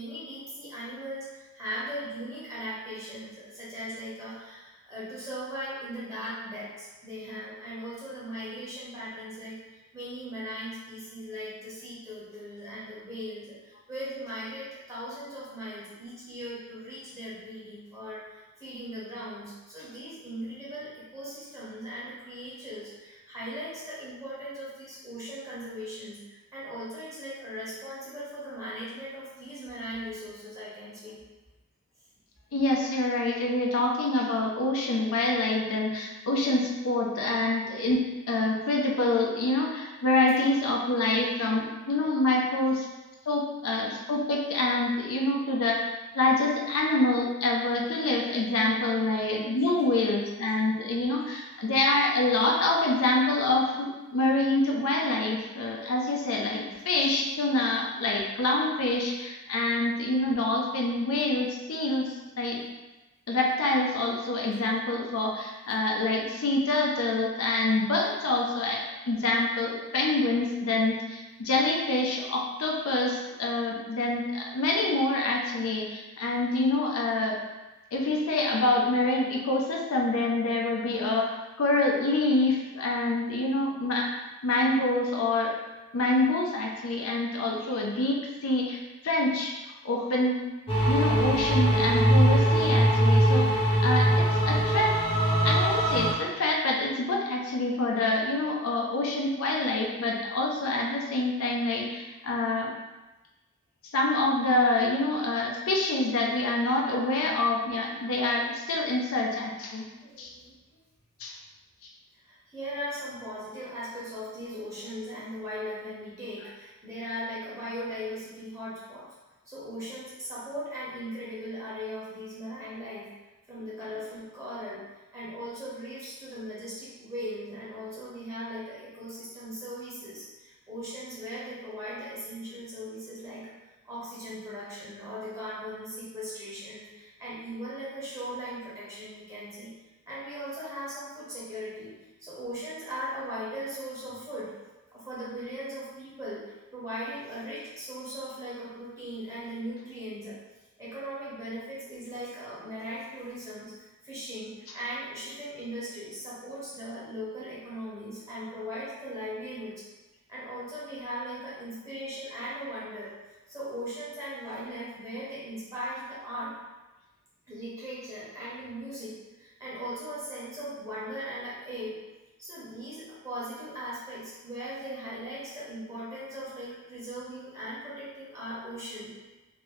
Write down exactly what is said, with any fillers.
Many deep sea animals have their unique adaptations, such as like uh, uh, to survive in the dark depths they have, and also the migration patterns like many marine species like the sea turtles and the whales, where they migrate thousands of miles each year to reach their breeding or feeding the grounds. So these incredible ecosystems and creatures highlights the importance of these ocean conservations, and also it's like responsible for the management of these marine resources, I can say. Yes, you're right. If you're talking about ocean wildlife, then ocean sport and in, uh, incredible, you know, varieties of life from, you know, microscopic uh, scopic and, you know, to the largest animal ever to live. Example like blue whales, and you know, there are a lot of example of marine wildlife, uh, as you said, like fish, tuna, like clownfish, and you know, dolphin, whales, seals, like reptiles also example for uh, like sea turtles, and birds also e- example penguins, then jellyfish, octopus, uh, then uh, many more actually. And you know, uh, if we say about marine ecosystem, then there will be a coral reef, and you know, ma- mangroves or mangroves actually, and also a deep sea French open, you know, ocean and polar sea actually. So uh, it's a threat. I won't say it's a threat, but it's good actually for the, you know, uh, ocean wildlife. But also at the same time, like uh, some of the, you know, uh, species that we are not aware of, yeah, they are still in search actually. Here are some positive aspects of these oceans and the wildlife when we take. There are like biodiversity hotspots. So oceans support an incredible array of these marine life, from the colorful coral and also reefs to the majestic whales, and also we have like a ecosystem services. Oceans where they provide the essential services like oxygen production or the carbon sequestration, and even like a shoreline protection, we can say. And we also have some food security. So, oceans are a vital source of food for the billions of people, providing a rich source of like a protein and the nutrients. Economic benefits is like uh, marine tourism, fishing, and shipping industries supports the local economies and provides the livelihoods. And also we have like a inspiration and a wonder. So oceans and wildlife where they inspires the art, literature, and the music, and also a sense of wonder and a awe. So these positive aspects where they highlights the importance of like preserving and protecting our ocean.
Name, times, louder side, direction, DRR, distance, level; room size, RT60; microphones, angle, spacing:
voice 1, 0.0-31.2 107.1-107.3 110.0-110.5 112.3-119.1 119.4-123.1 123.5-124.8 125.1-133.5 133.8-139.7 140.1-141.9 142.2-144.5 144.9-150.4 150.8-153.7 154.0-159.8 160.3-163.1 163.5-166.5 167.5-172.0 172.4-179.1, equal, 15° right, -9 dB, 1.1 m, -39 dB
voice 2, 32.5-42.9 43.3-62.6 63.3-77.4 77.9-84.1 84.4-85.5 85.9-89.5 89.8-90.5 90.9-94.9 95.4-102.7 103.9-109.9 110.2-110.3 111.2-111.3, left 2 dB, 85° left, -1 dB, 0.6 m, -26 dB
sound 1, 90.7-96.1, right 1 dB, 25° left, 0.6 m, -22 dB
2.9 x 2.6 x 3.1 m, 1.1 s
head